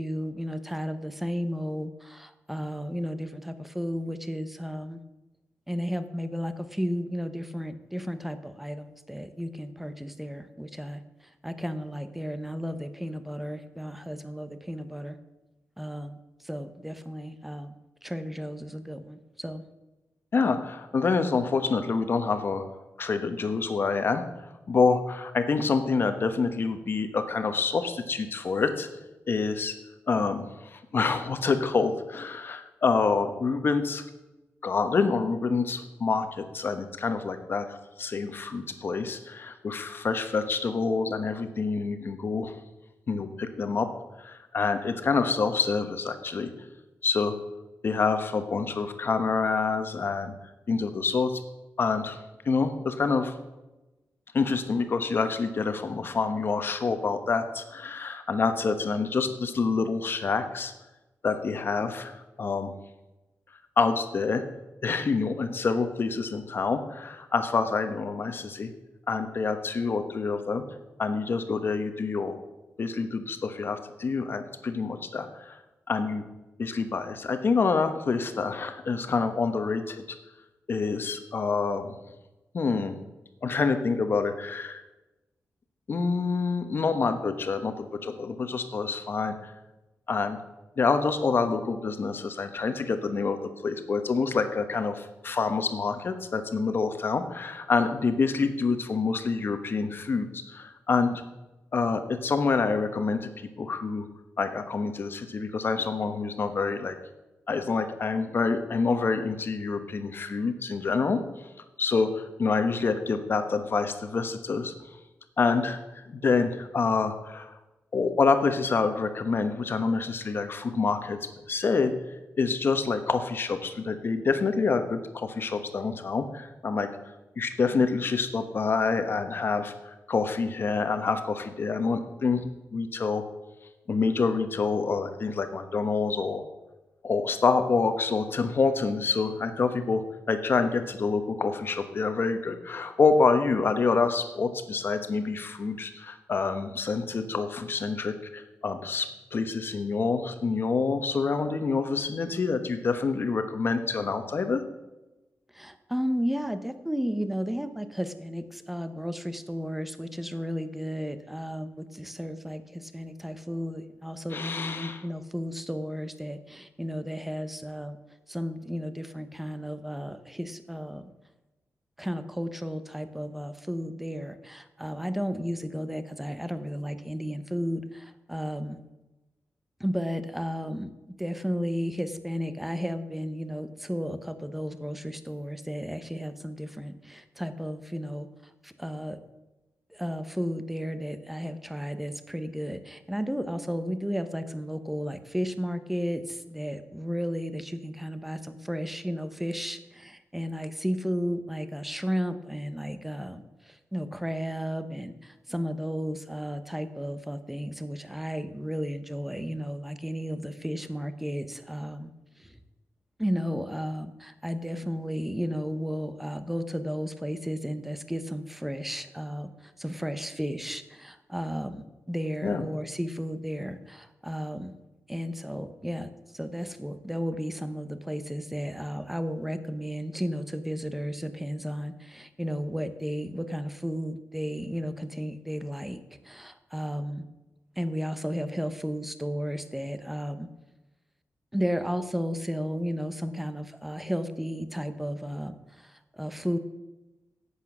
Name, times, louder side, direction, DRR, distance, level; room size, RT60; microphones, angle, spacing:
voice 1, 0.0-5.0 5.7-11.0 11.4-15.2 15.8-16.2 16.4-17.8 18.0-19.6 155.5-168.0 168.3-171.1 172.0-178.8 179.8-180.9 181.2-188.3 188.6-189.2 189.9-212.1 212.4-212.6 213.2-224.7 225.1-226.1 226.3-237.2 237.8-240.5 241.5-246.6, equal, 5° right, 10 dB, 0.8 m, -33 dB
voice 2, 20.3-22.7 23.0-24.2 24.7-28.9 29.3-29.7 30.1-34.0 34.6-42.5 43.1-43.9 44.2-46.5 47.0-47.4 47.8-50.3 50.7-51.4 51.8-52.2 52.4-53.3 54.3-60.7 61.2-62.7 63.8-64.4 64.8-68.7 69.1-70.6 71.0-72.4 72.8-75.6 75.9-76.2 76.6-80.2 80.7-81.9 82.5-83.0 83.4-84.8 85.9-89.5 90.1-90.4 90.8-101.2 101.7-103.3 103.6-104.1 104.4-107.0 107.5-111.2 111.8-114.7 115.4-117.6 117.9-121.2 121.5-121.9 122.4-126.9 127.4-133.3 133.9-136.4 137.0-154.7 164.3-165.0 222.4-222.6, left 4 dB, 50° left, 8 dB, 1.2 m, -27 dB
11.0 x 8.4 x 6.0 m, 1.1 s
wide cardioid pair, 120°, 5 cm